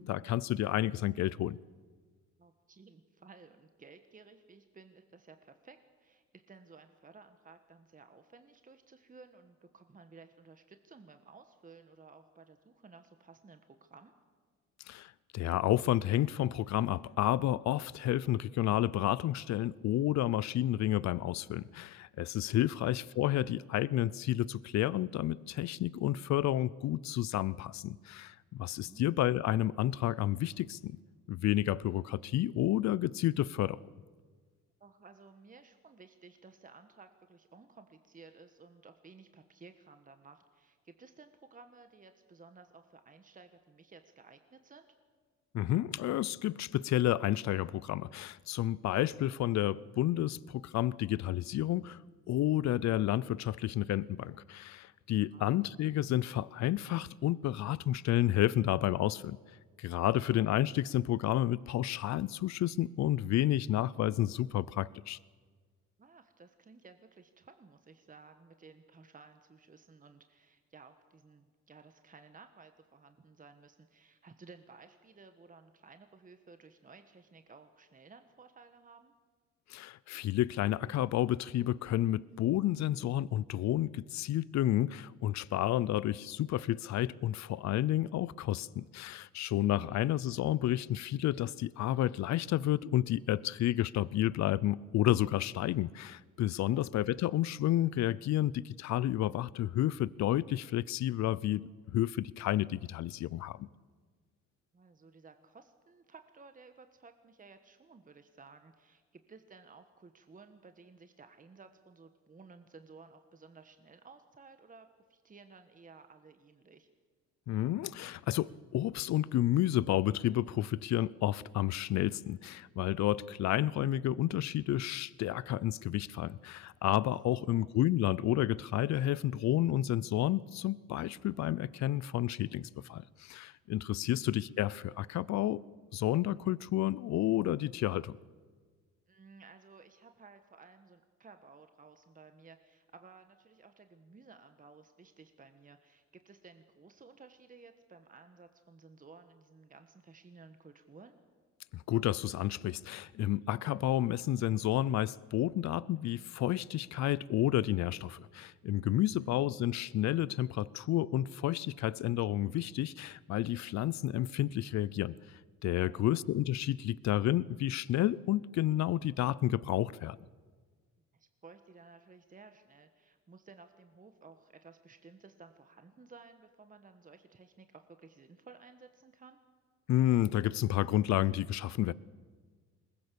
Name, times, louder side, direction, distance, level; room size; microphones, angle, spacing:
voice 1, 0.0-1.6 14.9-31.0 31.3-33.8 45.5-52.0 52.3-59.4 59.8-65.2 79.7-103.7 117.5-135.6 135.9-138.1 151.7-165.1 165.6-170.2 179.9-181.9, left 13 dB, 65° left, 0.5 m, -31 dB
voice 2, 2.4-14.1 22.7-22.9 28.6-29.1 34.8-44.9 55.3-55.5 60.1-60.4 66.0-79.1 89.8-90.0 96.6-96.9 104.7-116.9 127.3-127.8 134.0-134.3 139.1-151.2 159.2-159.3 165.8-166.2 171.1-179.4, right 4 dB, 25° right, 1.3 m, -56 dB
21.5 x 20.0 x 6.9 m
cardioid pair, 90°, 30 cm